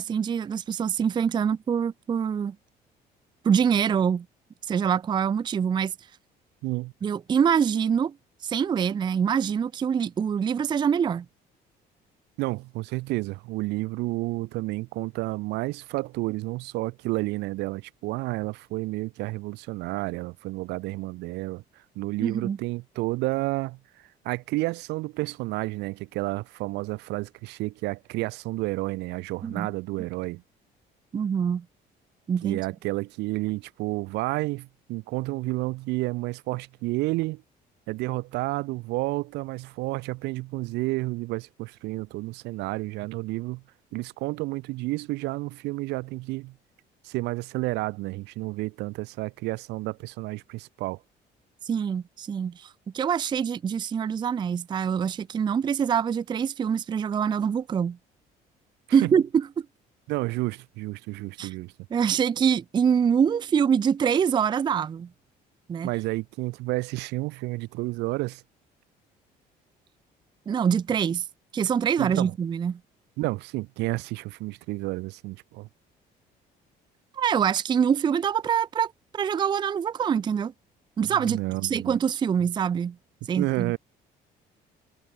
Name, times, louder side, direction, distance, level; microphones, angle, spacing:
voice 1, 0.0-2.6 3.4-4.3 4.7-5.9 7.0-8.2 8.4-11.3 22.2-22.6 29.4-29.7 31.1-31.6 32.3-32.6 51.6-58.0 58.9-59.7 61.4-61.5 61.9-65.1 65.7-65.9 70.5-71.2 71.5-72.8 77.1-80.5 81.0-83.0 83.3-83.8, right 7 dB, 25° right, 0.4 m, -25 dB
voice 2, 6.6-6.9 12.4-21.6 21.9-23.8 24.2-30.4 32.4-37.4 37.9-43.6 43.9-46.5 47.0-51.0 59.0-59.1 60.1-61.7 65.8-68.4 72.0-72.3 73.2-75.7 81.2-82.0 83.4-83.8, right 21 dB, 90° right, 1.2 m, -30 dB
cardioid pair, 110°, 17 cm